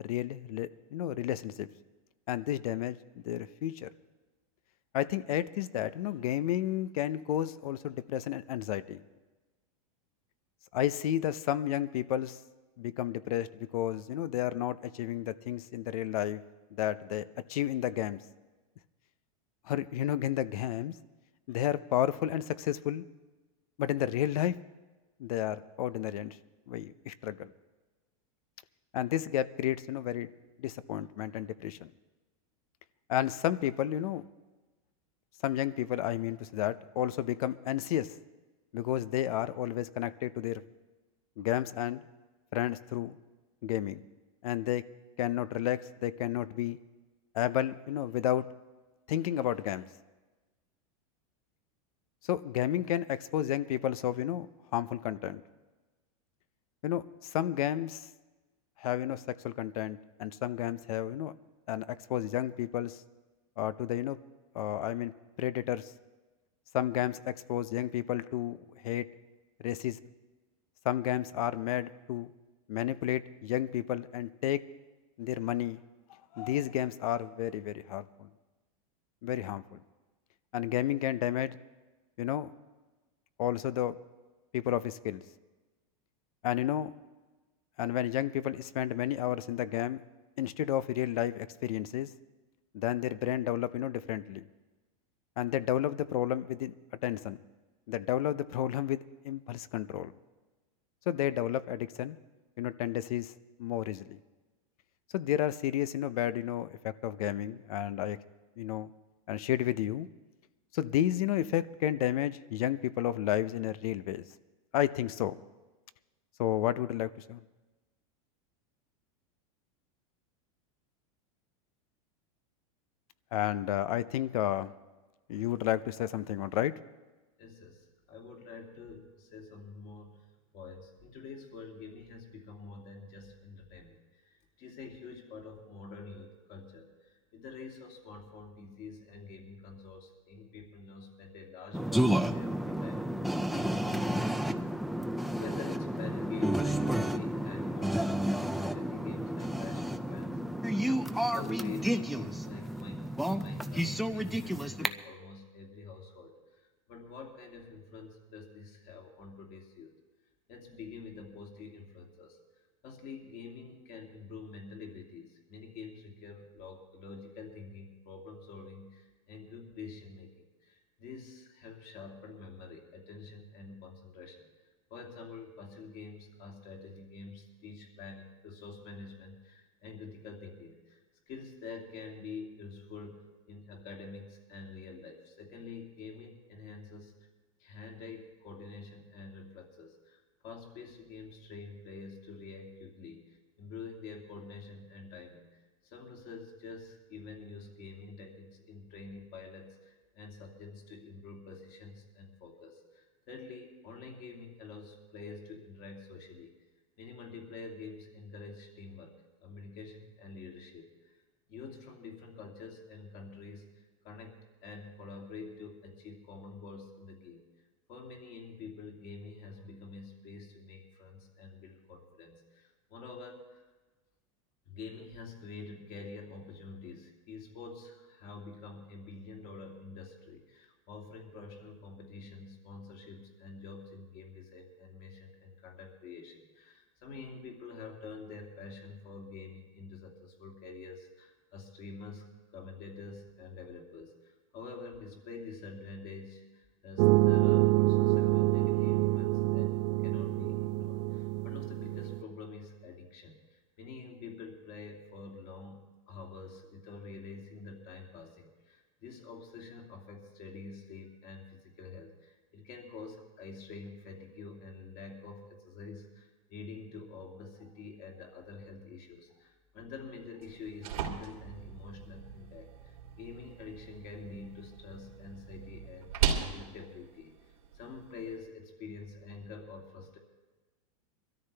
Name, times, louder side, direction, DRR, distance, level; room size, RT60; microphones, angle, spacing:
voice 1, 0.0-1.7 2.3-3.0 3.2-3.9 4.9-9.0 10.7-12.4 12.8-16.4 16.7-18.2 19.7-20.9 21.5-23.0 23.8-24.6 25.2-26.4 26.7-27.5 28.9-30.3 30.6-31.9 33.1-34.3 35.4-38.1 38.7-40.6 41.4-42.0 42.5-43.2 43.6-44.0 44.4-44.8 45.2-46.8 47.3-48.5 49.1-49.9 52.3-54.5 54.7-55.4 56.8-58.0 58.8-61.3 61.7-63.0 63.6-64.2 64.5-65.1 65.4-65.9 66.7-69.1 69.6-70.0 70.8-72.3 72.7-74.6 75.2-75.8 76.3-78.3 79.2-79.8 80.5-81.6 82.2-82.5 83.4-84.0 84.5-85.2 86.4-86.9 87.8-90.0 90.4-92.1 92.7-94.4 95.4-96.7 97.0-97.4 97.9-100.1 101.1-102.2 102.6-103.3 103.6-104.2 105.1-108.2 108.6-108.9 109.3-110.1 110.7-114.2 114.7-115.4 116.4-117.4 123.3-124.7 125.3-126.7, left 12 dB, 80° left, 16 dB, 0.6 m, -31 dB
voice 2, 127.4-130.3 130.5-144.6 145.3-150.4 150.9-151.1 151.3-159.9 160.5-162.4 162.8-174.5 174.9-183.2 183.5-187.1 187.6-195.5 195.8-206.5 207.0-209.1 209.4-211.2 211.5-217.4 217.9-223.7 224.7-276.1 276.5-277.3 277.7-280.2, left 4 dB, 50° left, 1 dB, 2.6 m, -47 dB
sound 1, 141.7-154.9, equal, ahead, 0.4 m, -31 dB
sound 2, 247.0-252.2, right 19 dB, 55° right, 0.6 m, -27 dB
sound 3, 270.4-278.4, right 7 dB, 85° right, 2.4 m, -38 dB
22.5 x 13.0 x 3.3 m, 1.2 s
supercardioid pair, 125°, 19 cm